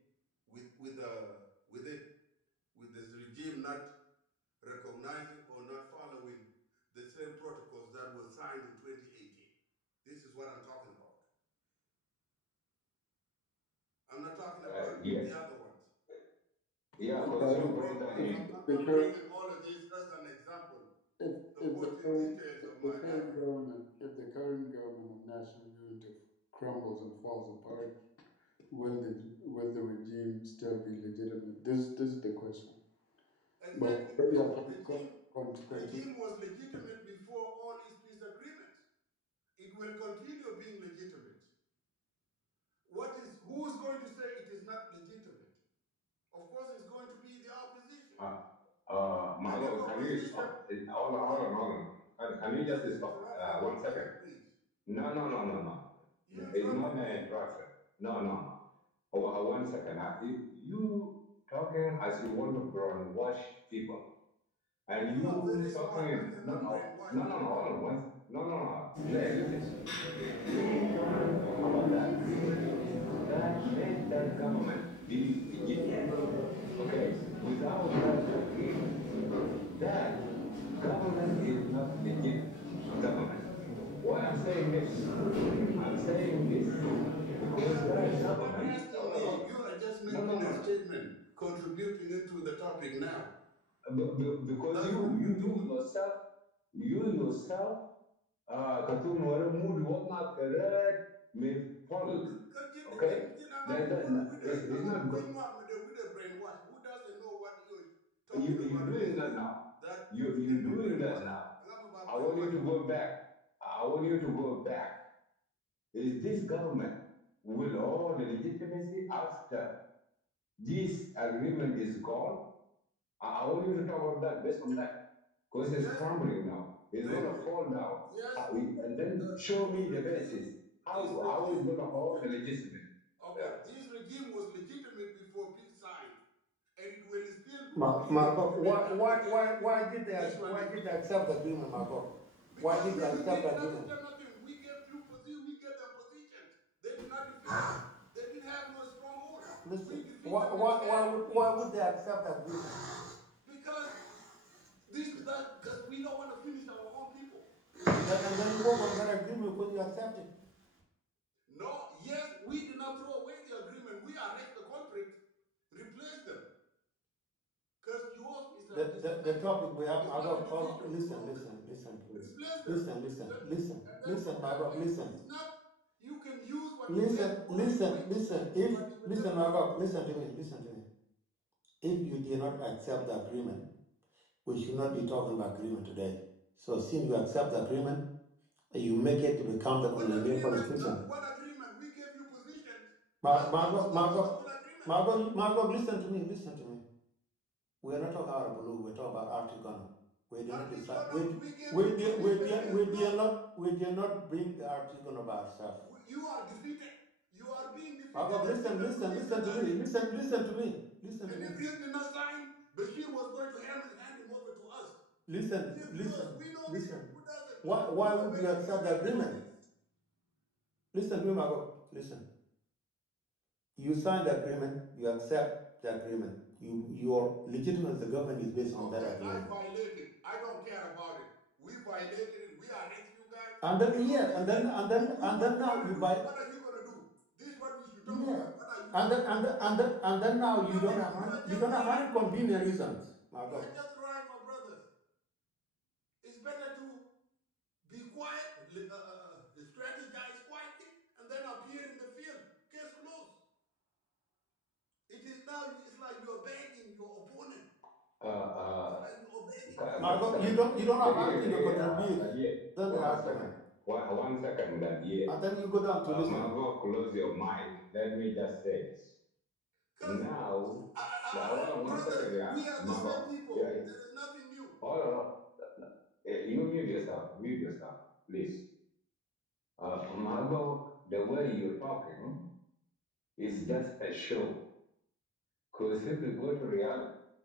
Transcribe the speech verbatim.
with with uh, with it, with this regime not recognizing or not following the same protocols that were signed in twenty eighteen. This is what I'm talking about. I'm not talking about uh, yes. the other ones. Yeah, but I'm bringing all of this as an example. If, if, the current, if, the current government, if the current government of national unity crumbles and falls apart, will the will the regime still be legitimate? This this is the question. Exactly. But, yeah, the regime was legitimate before all these peace agreements. It will continue being legitimate. What is who is going to say it is not legitimate? Of course, it's going to be the opposition. Uh, uh, Malo, can you stop? Hold on, hold on, hold on. Can, can you just stop uh, one second? Please. No, no, no, no, no. Yes, it's not an interruption. No, no. Oh, uh, one second. Uh, you talking as you want to brainwash people, and you, you talking. No, no, no, no, no, hold on. One, no, no, no. Listen. How about that? That made that government be legitimate. Okay, without that, that government is not legitimate government. Why I'm saying this? I'm saying this because that government. You are just making no, no, no. a statement, contributing into the topic now. But, but, because you, you do yourself, you yourself, uh, Khartoum wala mood what not correct me follow. Okay, that, that, it's, it's not good. Who doesn't know what you're talking you, you're about? Doing that now. That you, you're doing that now. I want you to go back. I want you to go back. Is this government will all the legitimacy after this agreement is gone? I want you to talk about that based on that. Because it's yes. crumbling now. It's yes. going to fall down. Yes. And then show me the basis. How, how is it going to hold the legitimate? Okay, yeah. This regime was legitimate before peace signed. And it will still Ma, Ma, why, why, why, why did they why did they accept the agreement, Marco? Why did they accept the agreement? We gave you position, we gave them positions. They did not defend. They didn't have no strong order. Listen, why, why, why, would, why would they accept that agreement? Because this is that because we don't want to finish our own people. And then you work on that agreement because you accept it. No, yes, we did not throw away the agreement. We arrest the culprit, replace them. Because yours is the, the, the topic we have. I don't follow. Listen, listen, listen, please. Listen, listen, listen, listen, my God, listen. It's not, you can use what listen, you listen, listen, if, listen, my God, listen to me, listen to me. If you did not accept the agreement, we should not be talking about agreement today. So since you accept the agreement, you make it to become the Colombian constitution. What agreement? We gave you positions. Margot, Margot, Margot, Margot, listen to me, listen to me. We are not talking about blue, we're talking about Article. We did not decide. We, we, did, we, did, we, did not, we did not bring the Article of ourselves. You are defeated. You are being defeated. Margot, listen, listen, listen to me. Listen, listen to me. Listen to me. And if you did not sign, Bashir was going to hand, hand him over to us. Listen, if listen, we know listen. Why, why would you accept the agreement? Listen to me, Margot. Listen. You sign the agreement, you accept the agreement. You, your legitimacy as the government is based on okay, that agreement. I violated. I don't care about it. We violated it. We arrest you guys. And then yeah, and then and then and then now you buy. What are you gonna do? This is what we should talk yeah. about. What are you and then and then and then and then now you don't have you don't have convenient reasons. Margot. You're just right, my brothers. It's better to be quiet, uh, uh, strategize quietly, and then appear in the field. Case closed. It is now, it's like you're begging your opponent. Uh, uh, it's like you're begging. Margot, you don't, you don't have anything to contribute. Then one second. One, one second, that yeah. And then you go down to uh, listen. Margot, close your mic. Let me just say this. Now, I, I, now one second, yeah. We are the same people. Yeah, yeah. There is nothing new. Hold on. You mute yourself. Mute yourself, please. Uh, Margot, the way you're talking is just a show. Because if we go to reality,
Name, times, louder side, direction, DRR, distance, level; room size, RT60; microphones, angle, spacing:
voice 1, 0.5-1.4 1.7-2.0 2.7-3.8 4.6-6.4 6.9-9.5 10.1-11.1 14.1-14.9 15.2-15.7 17.2-20.8 21.5-23.4 33.6-34.4 34.7-35.1 35.7-38.7 39.6-41.3 42.9-45.4 46.3-48.2 49.5-50.5 51.2-51.4 52.7-54.4 56.3-57.2 65.0-67.6 87.4-93.3 94.7-95.6 102.5-107.8 108.3-109.4 109.8-110.0 110.5-111.2 111.6-112.7 125.7-126.0 127.0-127.5 128.1-128.4 129.2-130.4 130.9-131.6 131.9-132.2 133.2-136.1 136.8-137.7 138.0-138.9 139.2-139.4 140.2-140.6 142.5-146.5 146.8-147.7 148.1-149.4 149.8-151.1 153.4-154.0 154.9-157.4 161.5-165.0 165.7-166.4 167.8-169.6 170.0-171.3 172.1-172.8 173.3-173.4 173.8-175.5 176.0-178.0 178.3-178.4 178.7-179.7 189.9-192.8 193.3-194.9 200.5-203.1 205.8-206.9 207.3-209.7 211.3-212.4 212.7-214.9 215.7-217.6 218.0-219.2 228.7-231.2 231.6-233.5 233.9-234.6 235.1-237.0 237.4-239.2 240.7-242.1 243.4-244.8 246.2-247.0 247.8-250.9 251.2-252.4 252.7-253.2 255.1-257.6 259.0-260.4 270.0-270.2 270.9-274.7, right 2 dB, 85° right, -2 dB, 1.0 m, -44 dB
voice 2, 14.6-15.2 16.1-16.2 17.0-18.4 48.2-48.4 48.9-50.4 50.7-54.1 54.9-55.8 56.3-57.5 58.0-58.5 59.1-61.1 61.5-64.0 64.9-66.8 67.1-68.0 68.3-69.6 70.4-72.8 73.2-75.8 76.8-77.1 77.4-79.1 79.7-80.1 80.7-82.3 83.0-83.5 84.0-85.0 85.8-86.7 87.4-89.4 90.1-90.6 93.8-96.1 96.7-97.7 98.5-100.9 101.3-101.6 101.9-102.3 102.9-103.2 103.7-105.2 108.3-109.6 110.1-111.5 112.1-113.1 113.6-114.9 115.9-117.0 117.4-119.7 120.6-122.4 123.2-124.9 125.5-126.7 126.9-128.0 128.4-130.4 130.9-132.8 133.3-133.5 258.2-259.0 259.8-260.5 261.0-262.5 262.9-263.3 263.9-265.4 266.1-268.9 270.0-270.8 271.3-272.5 272.8-273.2 273.5-273.8 274.8-275.3 275.8-275.9 276.2-277.9 278.3-278.6 279.8-280.8 281.0-282.4 283.4-284.5 285.7-287.0, left 2 dB, 25° left, -3 dB, 0.9 m, -35 dB
voice 3, 17.4-17.7 18.2-18.3 18.7-19.1 21.2-21.3 21.6-21.8 22.0-22.3 22.8-26.1 26.5-27.9 28.7-32.6 33.7-33.9 34.2-34.5 34.8-35.0 35.3-35.8, left 1 dB, 50° left, 0 dB, 0.6 m, -36 dB
sound 1, 68.9-88.3, left 1 dB, 75° left, 1.2 m, -35 dB
voice 4, 137.8-142.0 142.6-143.8 149.6-150.0 150.2-152.7 158.1-160.2 168.8-172.2 172.7-173.6 174.1-175.1 176.9-178.7 179.1-180.8 181.8-183.6 184.5-186.1 186.7-188.0 188.7-191.0 193.2-194.2 194.9-196.8 197.8-199.8 200.3-201.3 201.7-203.3 203.6-205.7 208.1-210.7 211.0-211.5 215.3-216.3 216.7-217.0 217.6-219.3 220.9-221.6 221.9-222.2 223.8-225.5 225.8-226.3 226.6-229.4 233.6-236.2 238.1-238.4 238.9-243.0 243.3-243.6 260.0-262.2 262.8-263.5 265.3-266.5, right 1 dB, 10° right, -4 dB, 0.8 m, -33 dB
voice 5, 141.7-142.2 142.5-143.1 147.5-147.8 149.4-149.6 152.5-153.2 154.3-154.7 157.7-159.1, right 2 dB, 45° right, -2 dB, 0.9 m, -38 dB
3.9 x 2.5 x 2.2 m, 0.73 s
wide cardioid pair, 105°, 30 cm